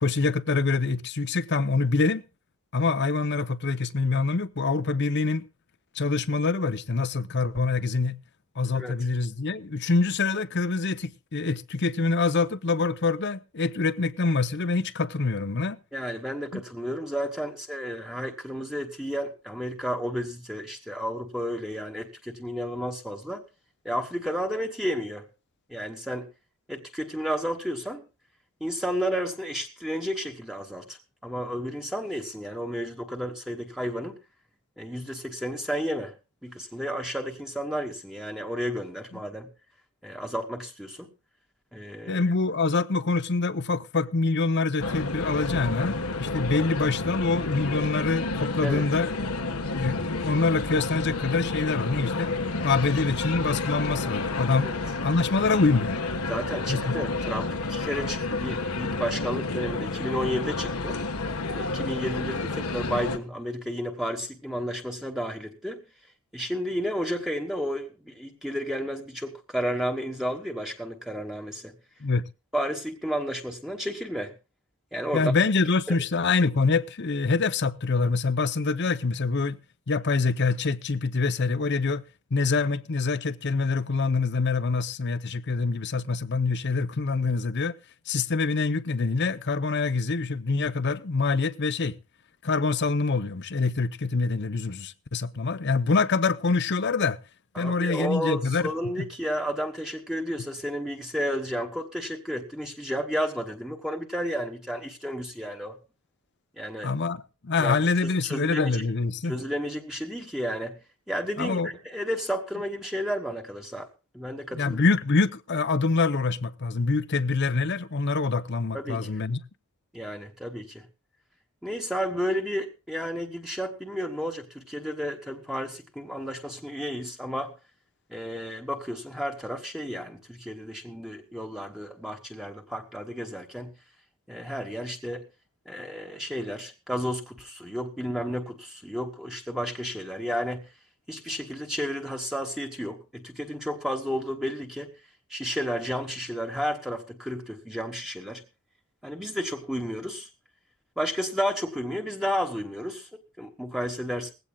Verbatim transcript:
fosil yakıtlara göre de etkisi yüksek. Tamam, onu bilelim. Ama hayvanlara faturayı kesmenin bir anlamı yok. Bu Avrupa Birliği'nin çalışmaları var işte, nasıl karbon ayak izini Evet. azaltabiliriz diye. Üçüncü sırada kırmızı et, et tüketimini azaltıp laboratuvarda et üretmekten bahsediyor. Ben hiç katılmıyorum buna. Yani ben de katılmıyorum. Zaten e, hay- kırmızı et yiyen Amerika obezite, işte Avrupa öyle, yani et tüketimi inanılmaz fazla. E, Afrika'da adam et yemiyor. Yani sen et tüketimini azaltıyorsan insanlar arasında eşitlenecek şekilde azalt. Ama öbür insan ne etsin, yani o mevcut o kadar sayıdaki hayvanın e, yüzde seksenini sen yeme. Bir kısmını da aşağıdaki insanlar yesin. Yani oraya gönder madem e, azaltmak istiyorsun. E, Ben bu azaltma konusunda ufak ufak milyonlarca tedbir alacağına, işte belli baştan o milyonları topladığında evet. e, onlarla kıyaslanacak kadar şeyler var. Ne işte? A B D ve Çin'in baskılanması var. Adam anlaşmalara uymuyor. Zaten çıktı. Trump iki kere çıktı. Bir ilk başkanlık döneminde iki bin on yedide çıktı. iki bin yirmi birde tekrar Biden Amerika'yı yine Paris İklim Anlaşması'na dahil etti. E şimdi yine Ocak ayında o ilk gelir gelmez birçok kararname imzaladı ya, başkanlık kararnamesi. Evet. Paris İklim Anlaşması'ndan çekilme. Yani oradan Yani bence dostum işte aynı konu, hep e, hedef saptırıyorlar. Mesela basında diyorlar ki mesela bu yapay zeka, ChatGPT vesaire, oraya diyor nezaket, nezaket kelimeleri kullandığınızda merhaba nasılsın veya teşekkür ederim gibi saçma sapan diyor şeyleri kullandığınızda diyor sisteme binen yük nedeniyle karbon ayak izi bir şey, dünya kadar maliyet ve şey karbon salınımı oluyormuş elektrik tüketimi nedeniyle lüzumsuz hesaplamalar. Yani buna kadar konuşuyorlar da ben Abi oraya gelinceye o kadar sorun değil ki ya. Adam teşekkür ediyorsa senin bilgisayara yazacağın kod teşekkür ettim, hiçbir cevap yazma dedim mi konu biter yani. Bir tane if döngüsü yani o. Yani ama ha, yani çöz- halledebilirsin, öyle de çözülemeyecek halledebilirsin. çözülemeyecek bir şey değil ki yani. Ya dediğin gibi Ama hedef saptırma gibi şeyler bana kalırsa. Ben de yani katılıyorum. büyük büyük e, adımlarla uğraşmak lazım. Büyük tedbirler neler? Onlara odaklanmak Tabii ki. lazım bence. Yani tabii ki. Neyse abi, böyle bir yani gidişat, bilmiyorum ne olacak. Türkiye'de de tabii Paris İklim Anlaşması'na üyeyiz ama e, bakıyorsun her taraf şey, yani Türkiye'de de şimdi yollarda, bahçelerde, parklarda gezerken e, her yer işte e, şeyler, gazoz kutusu, yok bilmem ne kutusu, yok işte başka şeyler. Yani hiçbir şekilde çevrede hassasiyeti yok. E, tüketim çok fazla olduğu belli ki, şişeler, cam şişeler, her tarafta kırık dökük cam şişeler. Hani biz de çok uymuyoruz. Başkası daha çok uymuyor, biz daha az uymuyoruz. Mukayese eder,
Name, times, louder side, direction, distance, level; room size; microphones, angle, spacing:
voice 1, 0.0-2.2 2.7-5.4 5.9-8.2 8.6-15.8 16.5-16.6 39.1-39.2 42.1-49.1 49.7-54.7 55.0-56.0 56.7-57.0 72.0-72.2 75.1-79.6 79.9-82.0 82.3-87.7 88.1-92.0 92.4-97.2 97.6-98.7 99.0-99.1 106.8-109.4 111.4-111.7 114.5-119.4, left 4 dB, 50° left, 0.7 m, -25 dB
voice 2, 15.9-23.4 23.8-25.2 25.7-26.3 26.7-28.0 28.6-34.2 34.8-36.1 36.4-39.5 40.0-41.1 41.7-42.2 48.6-48.9 54.6-54.8 56.3-61.0 61.5-65.8 66.3-71.7 72.5-74.3 74.9-75.3 75.9-76.0 97.5-105.8 106.6-106.9 107.6-108.9 109.3-110.8 111.1-113.9 114.1-114.8 118.7-119.3 119.9-120.9 121.6-127.5 128.1-133.7 134.3-135.2 135.6-140.7 141.1-144.9 145.3-148.4 149.0-150.3 151.0-154.3, equal, ahead, 1.2 m, -32 dB
sound 1, 44.8-63.2, left 3 dB, 80° left, 1.4 m, -30 dB
19.5 x 16.0 x 2.3 m
head